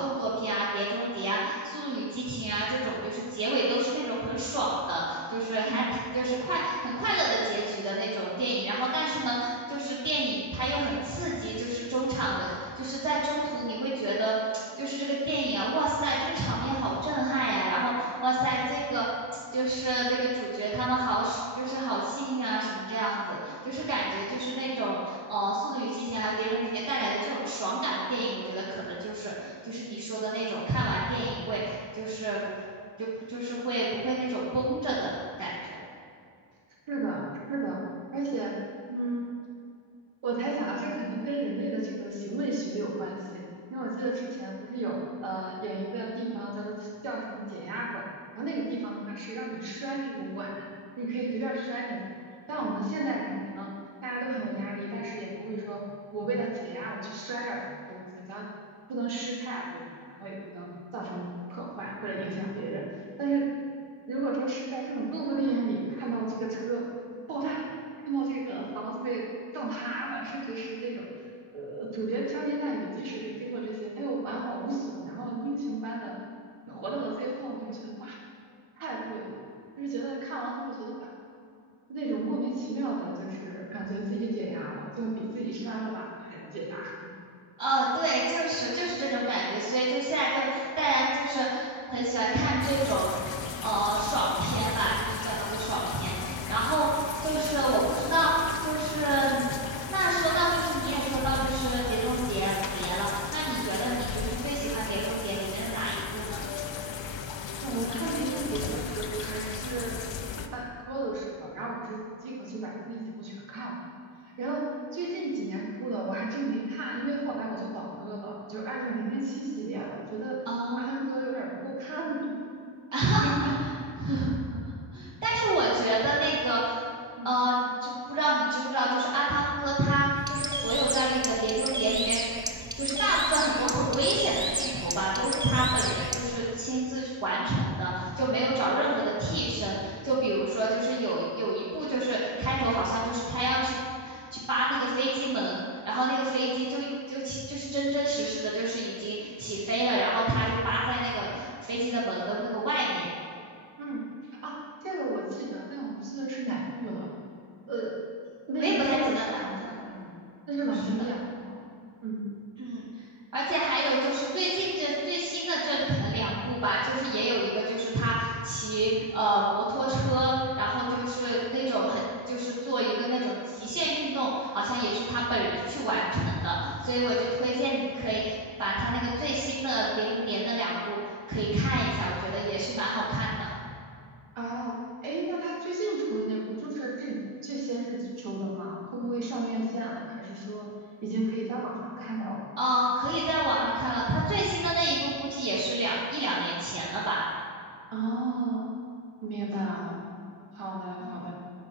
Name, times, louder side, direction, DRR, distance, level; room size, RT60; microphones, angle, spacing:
voice 1, 0.0-5.8 6.1-14.3 14.8-19.0 19.5-32.4 33.0-35.1 35.4-35.8 87.6-106.4 120.5-121.1 122.9-123.5 124.0-124.6 124.9-126.8 127.2-132.2 132.6-153.1 158.6-159.7 160.7-160.8 162.6-162.9 163.3-183.5 192.6-197.3 201.0-201.2, right 1 dB, 65° right, -9 dB, 2.4 m, -28 dB
voice 2, 36.9-37.9 38.1-38.6 38.9-39.3 40.2-43.4 43.7-48.0 48.3-50.7 51.0-52.0 52.5-53.7 54.0-58.5 58.9-59.8 60.1-62.9 63.2-63.6 64.1-66.8 67.3-67.7 68.0-69.3 69.5-71.1 71.5-76.1 76.7-78.2 78.8-79.3 79.8-81.1 81.9-87.1 107.6-110.0 110.5-113.7 114.4-114.7 114.9-120.5 120.8-122.3 123.2-123.5 127.2-127.3 133.0-133.1 153.8-154.0 154.4-157.1 157.7-158.0 158.5-160.1 160.5-161.6 162.0-162.2 170.8-171.0 184.3-184.7 185.0-190.7 191.0-192.5 197.9-198.7 199.2-200.0 200.5-201.3, right 2 dB, 80° right, -4 dB, 2.5 m, -33 dB
sound 1, 92.6-110.5, left 7 dB, 65° left, 0.7 m, -36 dB
Bird, 130.2-136.3, right 1 dB, 10° right, 0.6 m, -33 dB
11.0 x 5.0 x 7.7 m, 2.4 s
wide cardioid pair, 140°, 48 cm